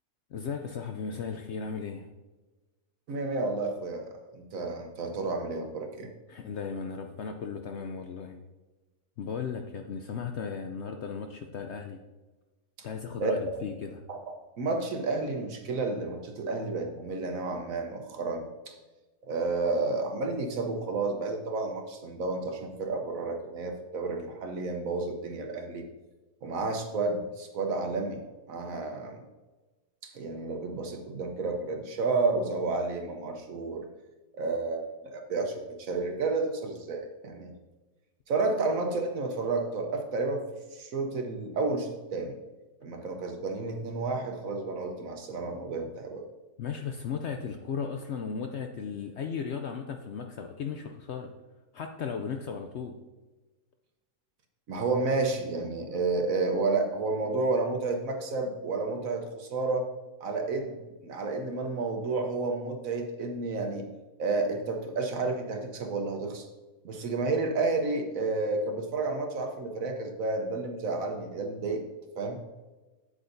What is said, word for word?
ازيك يا صاحبي؟ مساء الخير، عامل ايه؟ مية مية والله يا اخويا. انت انت يا ترى عامل ايه واخبارك ايه؟ دايما يا رب، انا كله تمام والله. بقول لك يا ابني، سمعت النهارده الماتش بتاع الاهلي؟ كنت عايز اخد رايك آه، فيه كده. ماتش الاهلي، المشكله اللي ماتشات الاهلي بقت ممله نوعا ما مؤخرا. آه عمالين يكسبوا وخلاص، بعيدا طبعا عن ماتش سان داونز عشان فرقه بره، لكن هي في الدوري المحلي هي مبوظه الدنيا الاهلي. ومعاها سكواد سكواد عالمي معاها. يعني لو جيت بصيت قدام كده، جراديشار وزو علي امام عاشور، آه بيعشر بن شرقي، الرجاله تخسر ازاي يعني؟ اتفرجت على الماتش، يا ريتني ما اتفرجت. وقفت تقريبا في الشوط الاول الشوط الثاني لما كانوا كسبانين اتنين واحد، خلاص بقى انا قلت مع السلامه، الموضوع انتهى بقى. ماشي، بس متعه الكوره اصلا ومتعه ال... اي رياضه عامه في المكسب، اكيد مش في الخساره. حتى لو بنكسب على طول. ما هو ماشي يعني، آه، آه، ولا هو الموضوع ولا متعه مكسب ولا متعه خساره، على ان على ان ما الموضوع هو متعه ان يعني آه، انت بتبقاش عارف انت هتكسب ولا هتخسر. بس جماهير الاهلي آه، كانت بتتفرج على الماتش عارفه ان فريقها كسبان، ده اللي مزعلني، ده اللي مضايقني، انت فاهم.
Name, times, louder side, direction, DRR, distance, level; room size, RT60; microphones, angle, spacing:
voice 1, 0.3-2.1 6.3-8.4 9.2-12.0 12.8-14.0 46.6-51.3 51.7-53.0, left 6 dB, 70° left, 5 dB, 0.6 m, -36 dB
voice 2, 3.1-6.1 13.2-13.3 14.1-14.2 14.6-18.7 19.3-25.8 26.4-28.2 28.5-29.2 30.0-33.9 34.4-37.5 38.3-40.4 40.7-42.4 42.8-46.3 54.7-59.9 60.2-63.9 64.2-66.5 66.8-71.9 72.1-72.4, right 3 dB, 65° right, 4 dB, 1.1 m, -31 dB
8.1 x 7.6 x 2.6 m, 1.2 s
omnidirectional pair, 1.7 m